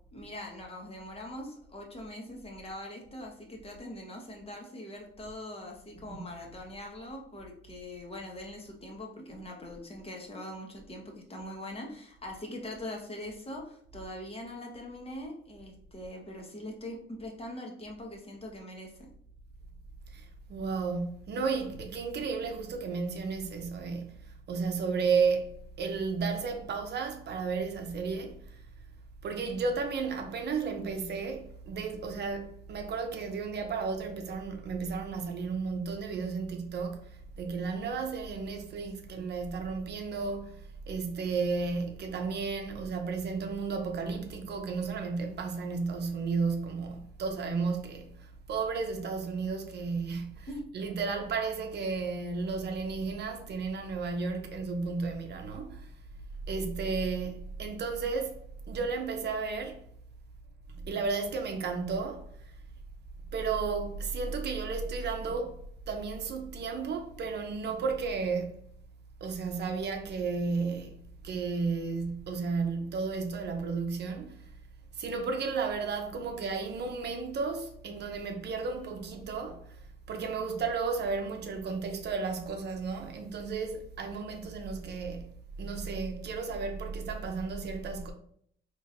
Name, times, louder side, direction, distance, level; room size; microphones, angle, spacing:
voice 1, 0.1-19.1 50.5-50.7, left 1 dB, 30° left, 1.0 m, -42 dB
voice 2, 5.9-6.4 20.1-28.6 29.2-55.9 56.5-58.4 58.7-59.8 60.7-62.5 63.3-65.6 65.9-68.6 69.2-74.5 74.9-79.8 80.1-88.1, right 4 dB, 55° right, 0.7 m, -33 dB
3.7 x 3.0 x 2.7 m
cardioid pair, 90°, 20 cm